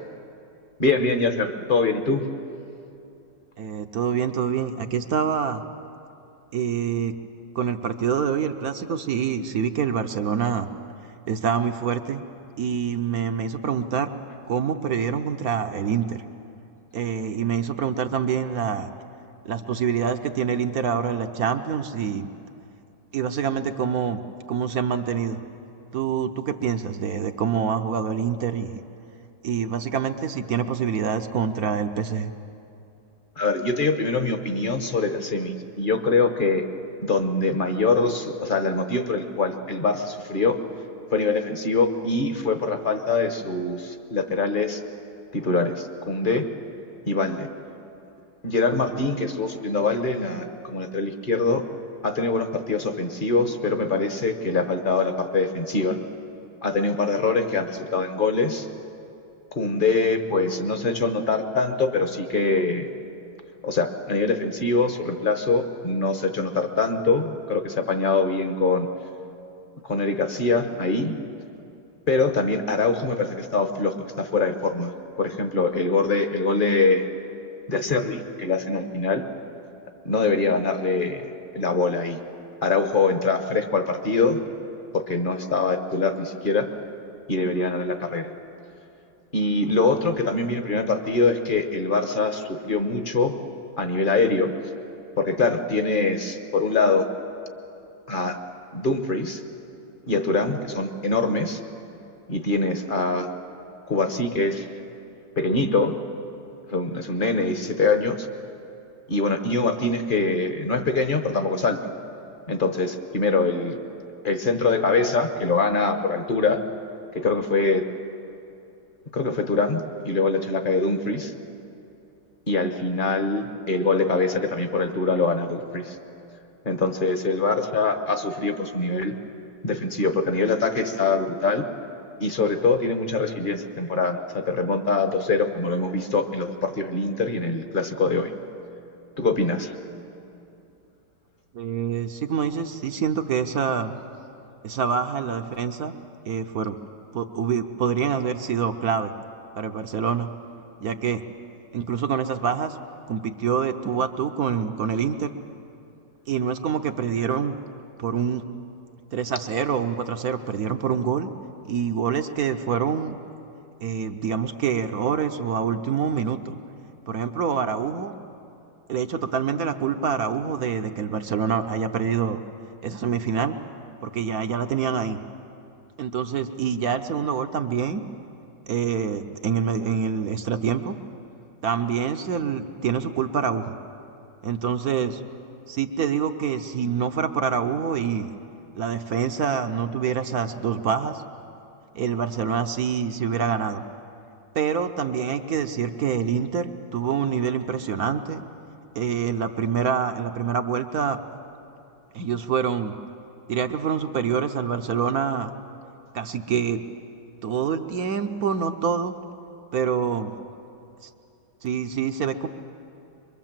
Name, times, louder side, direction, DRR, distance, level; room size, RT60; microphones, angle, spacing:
voice 1, 0.8-2.3 33.4-36.7 37.0-40.6 41.1-44.8 45.3-46.4 47.1-47.5 48.4-51.6 52.0-56.0 56.6-58.7 59.5-62.9 63.6-68.9 69.9-71.2 72.1-74.9 75.2-77.1 77.7-79.2 80.0-81.2 81.5-82.2 82.6-84.4 84.9-86.7 87.3-88.3 89.3-93.3 93.8-94.5 95.2-97.1 98.1-98.4 98.7-99.4 100.1-101.6 102.3-103.3 103.9-104.7 105.4-105.9 106.7-108.3 109.1-111.8 112.5-113.8 114.2-116.6 117.1-117.8 119.1-121.3 122.5-126.0 126.6-129.2 129.6-131.7 132.2-138.3 139.2-139.7, left 3 dB, 35° left, 7 dB, 1.1 m, -23 dB
voice 2, 3.6-5.6 6.5-7.1 7.5-10.7 11.3-12.2 12.6-14.1 14.5-16.2 16.9-18.9 19.4-22.3 23.1-24.2 24.5-25.4 25.9-28.7 29.4-32.3 141.5-144.0 144.6-145.9 146.3-146.8 147.1-149.1 149.6-150.3 150.8-151.2 151.7-152.8 153.1-155.3 156.3-157.6 158.0-158.4 159.1-161.3 161.7-163.2 163.8-166.5 167.1-168.1 168.9-172.4 172.8-173.6 174.0-175.2 176.0-178.0 178.7-180.9 181.6-183.8 184.4-185.2 185.7-188.3 188.8-191.2 191.9-193.8 194.5-198.4 198.9-201.2 202.1-202.9 203.5-205.5 206.1-206.8 207.4-209.1 209.7-210.3 211.0-211.1 211.6-212.5, right 7 dB, 60° right, 7 dB, 1.1 m, -26 dB
24.0 x 22.5 x 7.5 m, 2.7 s
omnidirectional pair, 1.9 m